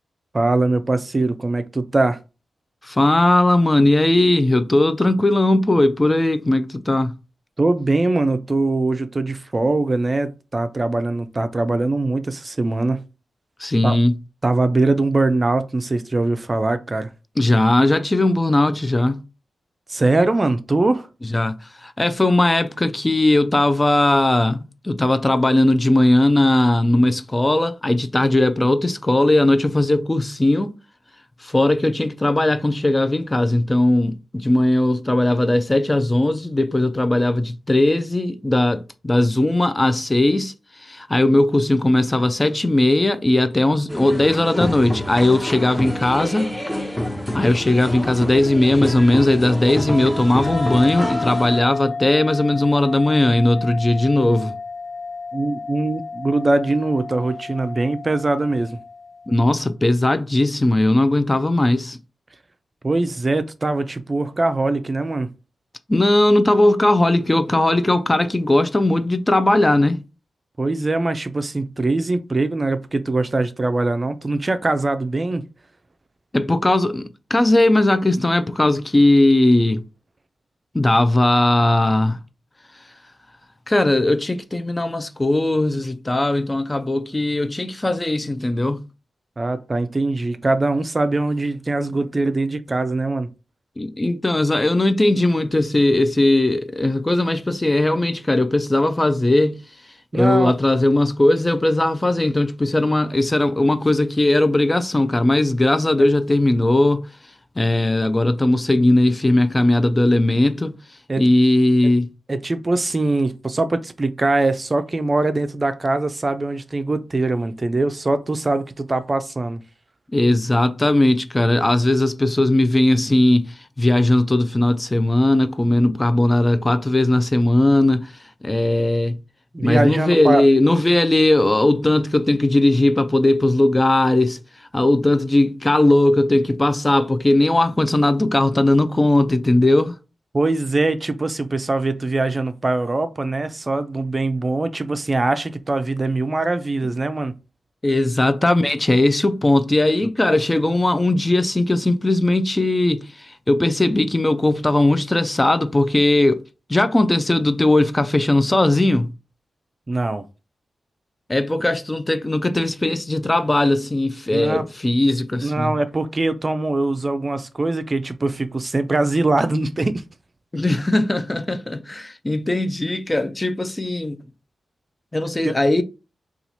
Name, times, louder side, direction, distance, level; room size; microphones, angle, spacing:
voice 1, 0.3-2.2 7.6-13.0 13.8-14.0 14.4-17.1 19.9-21.1 55.3-58.8 62.8-65.3 70.6-75.4 89.4-93.3 100.1-100.5 111.1-111.2 112.3-119.6 129.5-130.4 140.3-147.3 159.9-160.2 164.3-164.6 165.4-170.0, right 2 dB, 35° right, 0.4 m, -22 dB
voice 2, 2.8-7.1 13.6-14.1 17.4-19.2 21.3-21.5 21.8-30.7 31.4-40.5 40.8-46.5 47.3-54.5 59.3-62.0 65.9-70.0 76.3-79.8 80.7-82.2 83.7-88.8 93.8-99.6 100.1-107.1 107.6-110.8 111.2-112.1 120.1-128.1 128.4-129.2 129.6-134.4 134.7-140.0 147.8-156.4 156.7-159.1 161.3-165.7 170.5-174.2 175.1-175.8, left 1 dB, 25° left, 0.4 m, -18 dB
sound 1, 43.9-51.6, equal, 5° left, 0.8 m, -27 dB
sound 2, 50.4-59.5, left 4 dB, 75° left, 0.6 m, -31 dB
2.9 x 2.4 x 4.0 m
cardioid pair, 55°, 0 cm